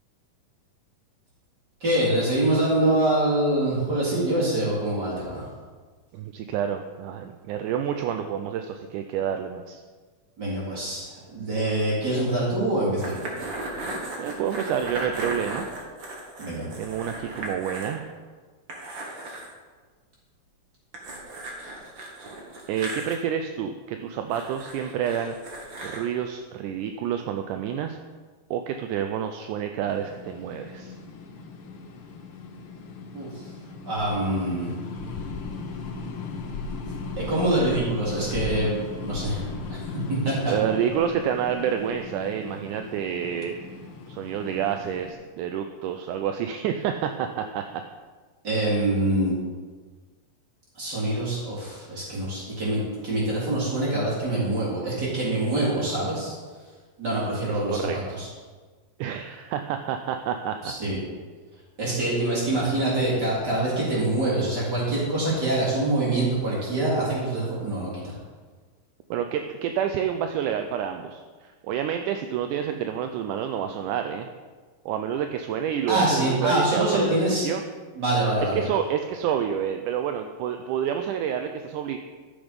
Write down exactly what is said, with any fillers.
¿Qué? ¿Le seguimos dando al jueguecillo ese o cómo va el tema? Mm, sí, claro. Ay, me río mucho cuando jugamos esto, así que hay que darle más. Venga, pues. De... ¿Quieres empezar tú o empiezo yo? Eh, puedo empezar yo, no hay problema. Venga. Tengo una aquí como buena. Eh, ¿qué prefieres tú? ¿Que tus zapatos siempre hagan ruidos ridículos cuando caminas o que tu teléfono suene cada vez que te mueves? Am, eh, ¿Cómo de ridículos? Es que... no sé. Los ridículos que te van a dar vergüenza, ¿eh? Imagínate sonidos de gases, de eructos, algo así. Em, Sonidos... uf, es que no sé. Y que mi, que mi teléfono suene cada vez que me muevo. Es que que me muevo, ¿sabes? No, no, prefiero los Correcto. zapatos. Sí. Es que, no, es que imagínate, cada, cada vez que te mueves, o sea, cualquier cosa que hagas, un movimiento cualquiera, hace que tu teléfono... No, no quita. Bueno, ¿qué, qué tal si hay un vacío legal para ambos? Obviamente, si tú no tienes el teléfono en tus manos, no va a sonar, ¿eh? O a menos de que suene y luego Ah, tú sí. Ah, y te solo abra si un lo tienes... servicio. Vale, vale, Es que, vale, eso, vale. es que es obvio, ¿eh? Pero bueno, po- podríamos agregarle que estás obligado.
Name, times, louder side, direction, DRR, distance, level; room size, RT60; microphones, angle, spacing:
voice 1, 1.8-5.5 10.4-13.2 16.4-16.7 33.1-33.5 33.9-34.7 37.2-39.8 40.2-40.5 48.4-49.3 50.8-56.4 57.0-58.3 60.6-61.0 61.8-68.1 75.9-77.4 78.0-78.6, right 1 dB, 30° right, -6 dB, 4.1 m, -25 dB
voice 2, 6.1-9.8 14.2-15.7 16.8-18.1 22.7-25.4 25.8-28.0 28.5-31.0 40.5-43.6 44.1-47.8 57.5-58.0 59.0-60.7 69.1-74.3 74.9-77.6 78.5-82.0, right 9 dB, 80° right, 6 dB, 1.9 m, -28 dB
sound 1, 13.0-18.0 18.3-18.4 18.7-19.5 20.9-23.1 24.3-26.0, right 2 dB, 45° right, 1.8 m, -36 dB
sound 2, 29.9-45.1, left 4 dB, 70° left, 1.3 m, -37 dB
13.5 x 7.0 x 5.3 m, 1.4 s
omnidirectional pair, 4.0 m